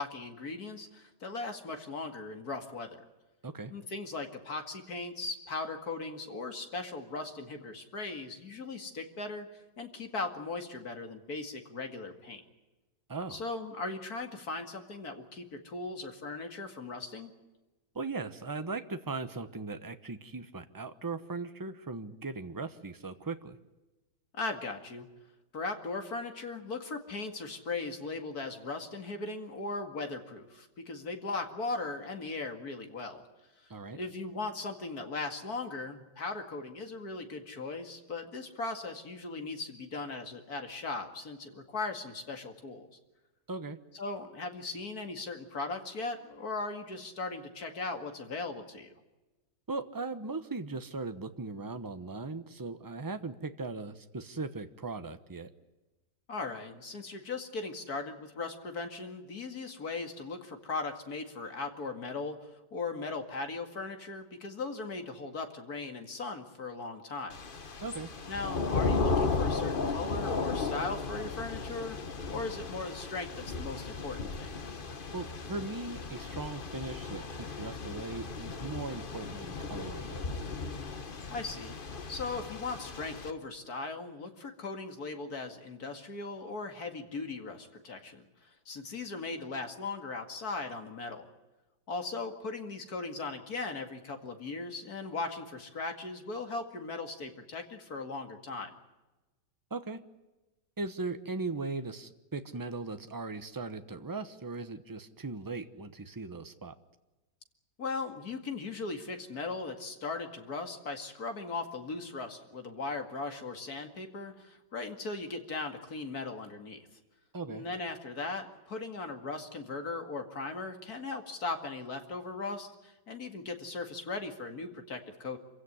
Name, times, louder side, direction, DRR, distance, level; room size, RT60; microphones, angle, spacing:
voice 1, 0.0-3.0 3.7-12.4 13.3-17.3 24.3-25.1 25.5-33.2 33.6-42.9 43.9-48.9 56.3-67.4 68.3-72.0 72.3-74.5 81.3-91.3 91.9-98.7 107.8-116.9 117.5-125.4, left 3 dB, 65° left, 5 dB, 2.7 m, -38 dB
voice 2, 13.1-13.4 17.9-23.6 33.7-34.0 43.5-43.8 49.7-55.5 67.8-68.1 75.1-80.2 99.7-100.0 100.8-106.7 117.3-117.6, right 3 dB, 15° right, 10 dB, 0.9 m, -38 dB
Thunder / Rain, 67.3-83.3, left 4 dB, 35° left, 1.2 m, -35 dB
26.5 x 16.5 x 9.6 m, 1.1 s
omnidirectional pair, 1.8 m